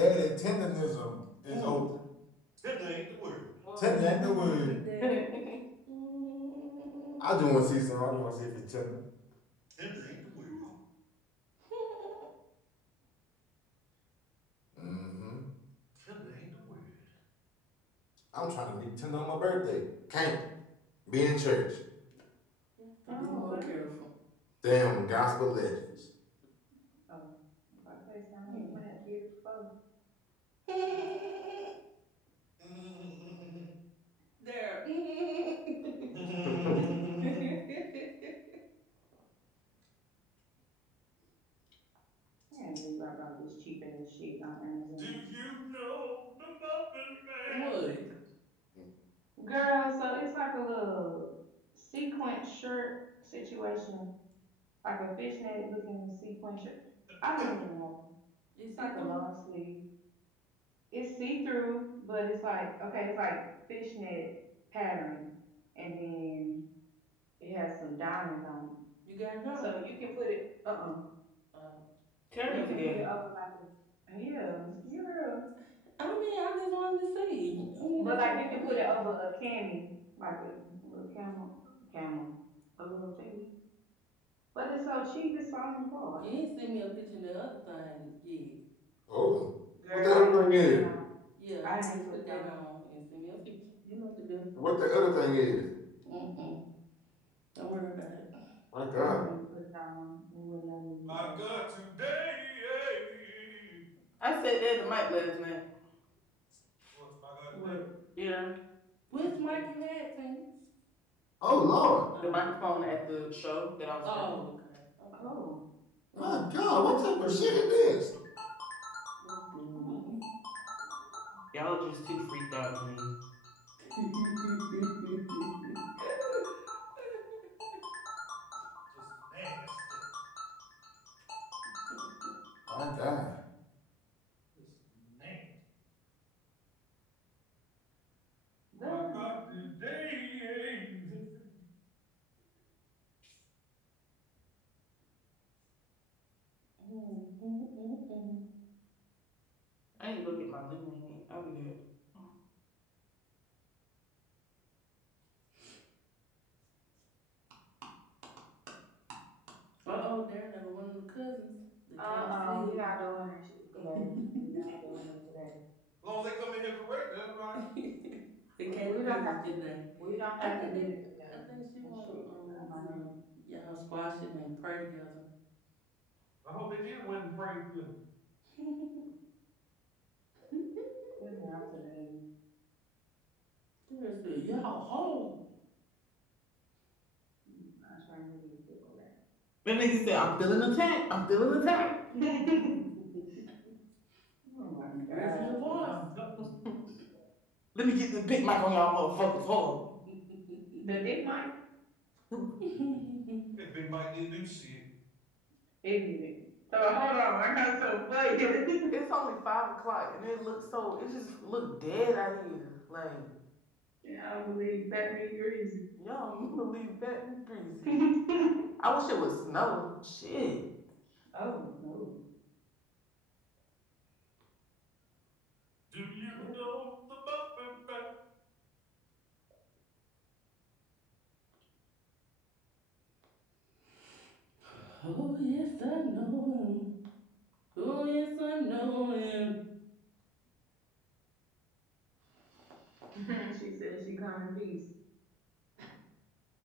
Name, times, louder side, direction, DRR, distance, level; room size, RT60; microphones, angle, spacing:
voice 1, 0.0-1.8 3.8-4.7 7.2-9.0 14.8-15.4 18.3-19.8 20.1-20.4 21.1-21.8 23.5-23.6 24.6-25.7 36.6-36.7 89.1-89.4 90.0-90.8 94.6-95.7 98.7-99.2 111.4-112.0 116.2-118.1 132.7-133.3, left 2 dB, 65° left, -1 dB, 0.9 m, -28 dB
voice 2, 1.5-2.0 3.8-5.2 5.9-7.3 11.6-12.2 22.8-24.1 28.5-28.8 30.7-31.7 34.4-36.1 37.2-38.3 47.5-48.0 58.5-59.2 69.1-69.8 71.5-71.8 72.4-72.9 76.0-78.8 86.2-88.5 91.4-93.5 93.8-94.4 96.1-96.6 97.5-98.6 109.1-110.4 112.1-112.5 114.0-115.4 116.1-117.6 119.2-120.2 123.8-127.2 131.9-132.3 146.8-148.4 155.5-155.8 159.9-161.5 161.9-162.8 163.8-164.2 164.5-165.1 167.5-167.9 168.6-169.8 170.4-170.8 171.3-173.1 173.5-175.2 178.4-179.0 180.3-181.7 183.9-185.4 193.4-193.5 194.1-194.2 194.9-195.9 200.5-200.8 202.6-203.4 233.8-234.3 234.6-236.9 237.7-239.5 242.5-243.3 245.8-245.9, right 2 dB, 85° right, -2 dB, 0.8 m, -38 dB
voice 3, 2.6-3.5 9.8-10.7 15.9-16.9 32.6-33.7 36.1-37.5 45.0-47.8 57.4-57.5 101.1-103.8 106.9-107.8 109.2-109.6 128.9-130.0 134.6-134.7 134.9-135.4 138.8-141.6 166.0-167.6 176.4-177.9 180.4-180.5 195.5-196.5 202.9-203.0 203.5-204.8 225.9-228.1, right 1 dB, 40° right, -2 dB, 1.5 m, -41 dB
voice 4, 3.7-4.0 5.0-5.6 72.3-73.0 104.2-105.6 106.8-106.9 108.2-108.5 112.2-114.4 121.5-123.1 150.0-151.7 152.1-152.3 189.6-192.0 196.6-196.7 197.7-199.7 202.3-202.4 208.9-213.3 216.0-217.9 218.8-220.6, left 1 dB, 20° left, -2 dB, 1.0 m, -33 dB
voice 5, 23.1-23.7 27.1-27.3 27.7-29.7 36.8-36.9 42.5-45.2 49.4-51.3 51.9-52.9 53.2-54.0 54.8-56.7 57.2-58.1 58.8-59.8 60.9-63.4 63.7-64.3 64.7-65.3 65.7-66.6 67.4-68.7 69.6-70.4 70.6-71.0 72.5-73.7 74.1-75.4 78.0-79.9 80.2-81.5 81.9-82.3 82.8-83.4 84.5-86.2 89.8-91.0 91.6-92.6 98.9-101.4 107.5-107.8 115.1-115.7 119.7-120.0 120.8-120.9 138.7-139.6 162.0-164.1 164.4-165.6 168.7-169.6 170.0-171.5 171.8-173.1 181.2-182.2 187.5-189.1 192.1-192.7 194.4-195.6 200.8-201.5 205.8-206.3 206.7-208.9 214.0-215.8 217.8-218.5 221.3-222.2 226.3-226.5 243.1-244.8, right 1 dB, 60° right, -3 dB, 1.2 m, -36 dB
sound 1, 118.1-132.9, left 1 dB, 35° left, 0.8 m, -44 dB
3.4 x 2.6 x 2.4 m, 0.79 s
hypercardioid pair, 75°, 8 cm